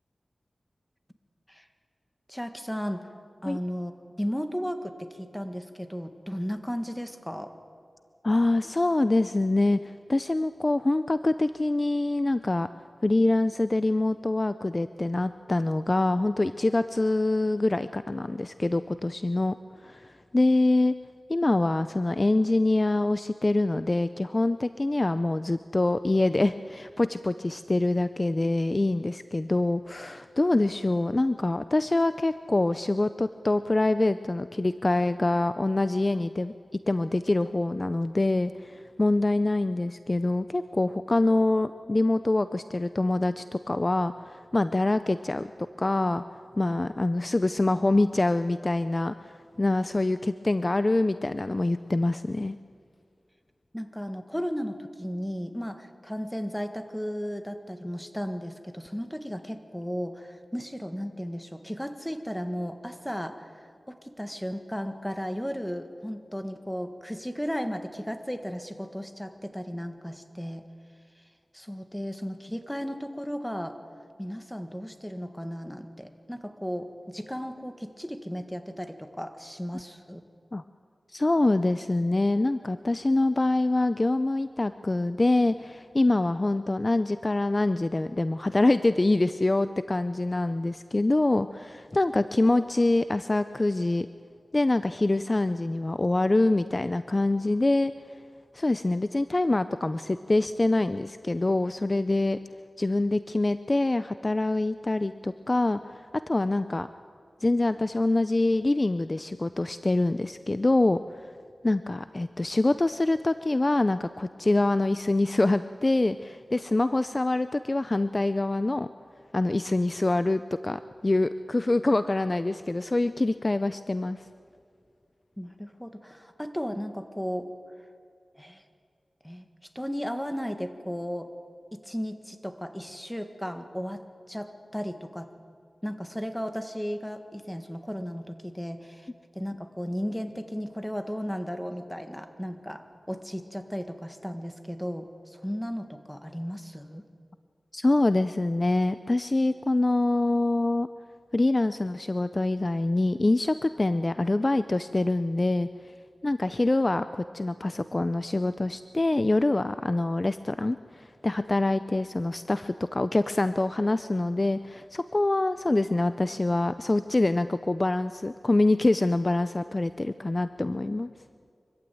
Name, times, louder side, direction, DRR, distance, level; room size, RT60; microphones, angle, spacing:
voice 1, 2.3-3.1 3.4-3.9 4.2-7.6 53.7-70.7 71.2-71.3 71.5-73.8 74.2-80.2 125.4-127.5 128.3-128.6 129.2-129.5 129.7-131.3 131.7-135.3 135.8-139.1 139.3-147.0, equal, 5° left, 8 dB, 1.7 m, -35 dB
voice 2, 8.2-12.7 13.0-19.5 19.8-20.9 21.3-36.5 36.9-45.5 45.8-46.2 46.6-49.1 49.6-52.6 80.5-80.6 81.1-94.1 94.5-97.9 98.5-102.4 102.8-106.9 107.4-111.3 111.6-118.9 119.3-124.3 147.7-150.9 151.3-155.7 156.2-171.1, left 2 dB, 35° left, 12 dB, 0.5 m, -25 dB
24.5 x 15.0 x 9.2 m, 2.2 s
wide cardioid pair, 60°, 0 cm